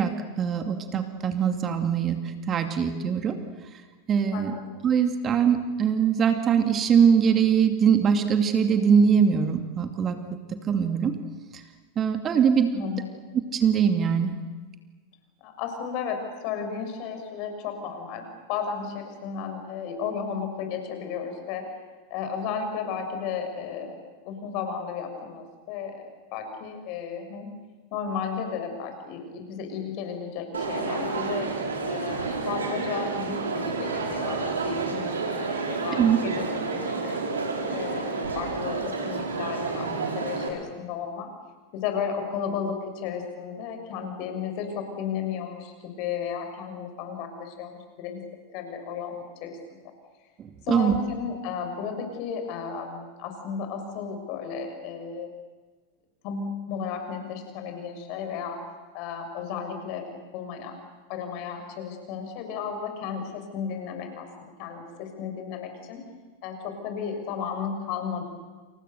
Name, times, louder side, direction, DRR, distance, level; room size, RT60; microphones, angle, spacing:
voice 1, 0.0-2.2 2.5-3.4 4.1-4.5 4.8-10.2 10.7-11.1 12.0-12.7 13.5-14.3 36.0-36.2 50.4-51.0, right 7 dB, 25° right, 7 dB, 2.5 m, -22 dB
voice 2, 12.7-13.3 15.4-21.7 22.1-24.0 24.2-26.1 26.3-27.5 27.9-31.5 31.8-37.2 37.7-41.3 41.7-48.2 48.5-49.6 50.6-55.3 56.2-58.6 58.9-60.8 61.1-66.0 66.4-68.2, left 6 dB, 45° left, 6 dB, 6.1 m, -34 dB
Crowd, 30.5-40.5, right 4 dB, 70° right, 4.6 m, -30 dB
29.5 x 28.0 x 6.8 m, 1.4 s
figure-of-eight pair, 90°, 0 cm